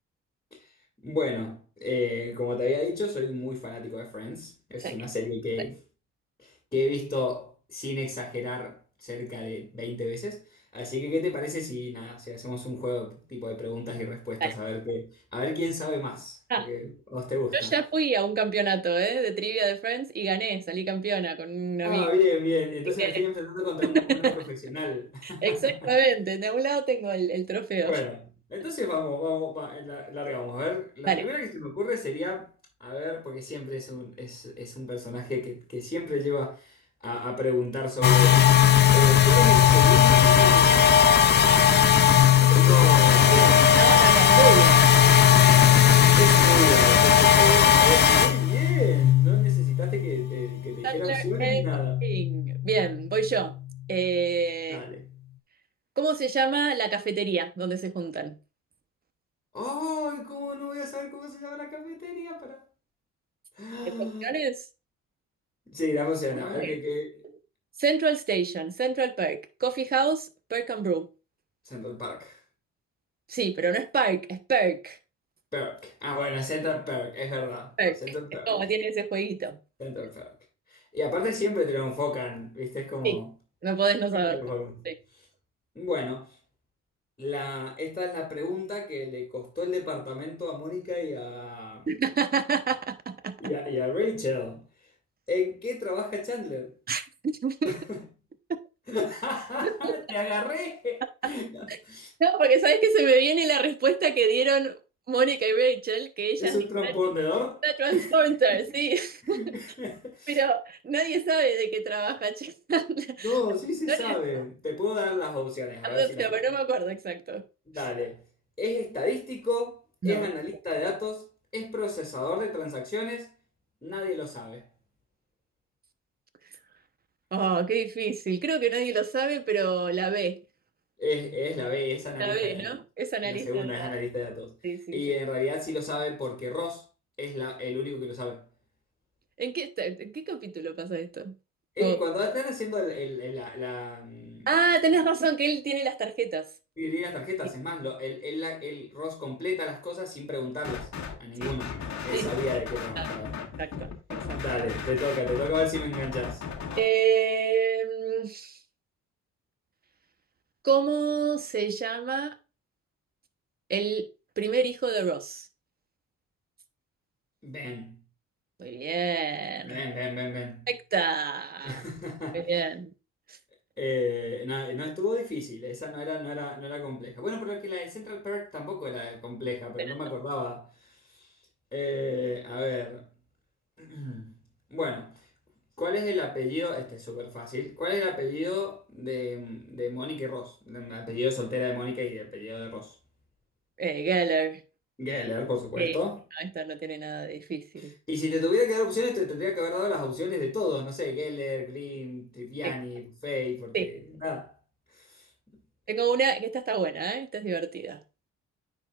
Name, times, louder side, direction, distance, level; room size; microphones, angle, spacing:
voice 1, 1.0-5.8 6.4-17.7 21.8-25.9 27.8-28.2 28.5-32.5 32.8-38.6 38.9-41.1 42.5-43.3 45.7-52.0 54.7-55.0 59.5-62.6 63.6-64.3 65.7-67.3 71.6-72.4 75.5-77.8 78.0-78.5 79.8-80.3 80.7-83.3 84.1-84.8 85.7-86.4 87.2-91.9 93.4-94.6 95.3-96.7 97.6-98.1 98.9-102.1 106.4-107.6 107.9-108.1 109.3-110.4 113.2-116.6 117.7-118.2 118.6-119.8 120.0-121.3 121.5-123.3 123.8-124.6 131.0-132.7 133.2-134.5 134.9-136.8 137.2-138.5 141.8-144.5 146.8-150.9 151.2-151.8 152.0-153.4 154.3-156.4 167.4-168.0 169.6-170.7 171.6-172.4 173.8-181.2 181.7-183.1 183.8-184.4 184.7-185.2 185.8-192.9 195.0-196.2 197.8-204.5 204.9-205.2, left 3 dB, 15° left, 2.4 m, -31 dB
voice 2, 17.5-22.1 22.9-23.2 23.8-24.4 25.2-28.0 31.1-31.3 43.2-44.8 50.8-51.6 52.0-53.5 53.9-54.8 56.0-58.4 63.9-64.6 66.6-66.8 67.8-71.1 73.3-75.0 77.8-78.1 78.5-79.6 83.0-83.2 83.6-84.4 84.8-84.9 91.9-93.5 96.9-97.7 99.6-99.9 102.2-104.8 105.1-106.9 107.6-109.4 110.3-113.3 113.9-114.1 115.8-117.4 120.0-120.3 127.3-130.4 132.2-133.9 134.6-135.0 139.4-141.3 141.8-142.0 144.5-146.5 151.4-151.5 152.1-152.3 153.0-153.1 153.6-153.7 154.1-154.4 156.8-158.5 160.6-162.3 163.7-164.0 164.4-165.5 168.6-169.8 170.7-171.8 172.3-172.9 179.8-179.9 193.8-194.6 195.8-196.0 196.3-197.9 202.6-202.7 203.7-203.9 205.9-208.0, right 5 dB, 30° right, 0.9 m, -27 dB
sound 1, 38.0-50.7 51.0-53.5, left 9 dB, 35° left, 0.5 m, -18 dB
sound 2, 150.6-151.1 151.4-156.8, left 6 dB, 65° left, 1.6 m, -36 dB
9.5 x 5.1 x 2.4 m
cardioid pair, 90°, 30 cm